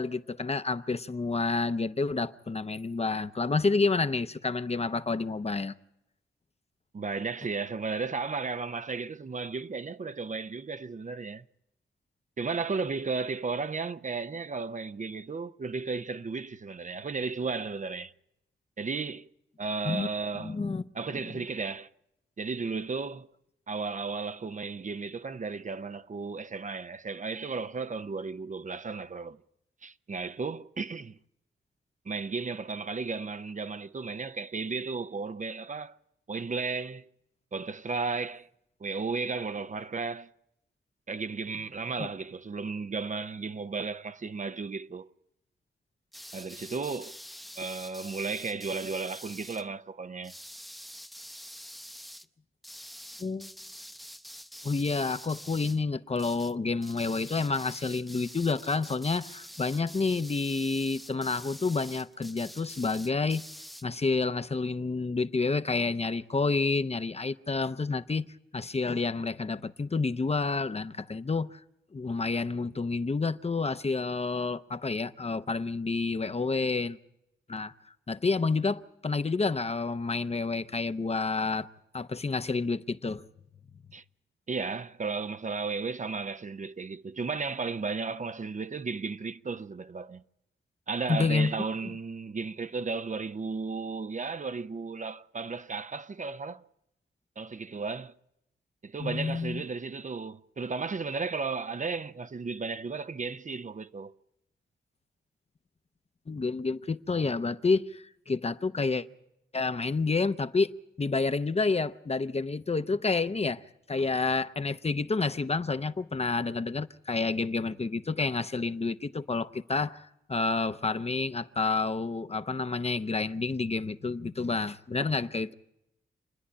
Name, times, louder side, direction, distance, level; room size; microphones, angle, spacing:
voice 1, 0.0-5.7 19.8-20.1 20.3-20.8 21.1-21.2 42.0-42.1 53.2-53.5 54.6-63.4 63.8-68.3 68.5-71.6 71.9-77.0 77.5-77.7 78.1-81.7 81.9-83.2 91.1-91.5 99.0-99.6 106.3-109.1 109.5-110.7 111.0-125.5, left 4 dB, 30° left, 0.7 m, -29 dB
voice 2, 6.9-11.4 12.4-18.1 18.8-19.3 19.6-20.6 20.9-21.9 22.4-23.3 23.7-29.4 29.8-31.2 32.1-36.0 36.3-37.1 37.5-38.5 38.8-40.3 41.1-45.1 46.3-47.2 47.6-50.3 83.9-84.0 84.5-90.2 90.9-96.6 97.4-98.1 98.8-104.1, right 4 dB, 35° right, 0.6 m, -34 dB
sound 1, 46.1-49.6 50.2-52.3 52.6-55.8 56.2-56.6 56.8-63.9, equal, ahead, 0.8 m, -46 dB
27.5 x 10.0 x 9.8 m
cardioid pair, 50°, 21 cm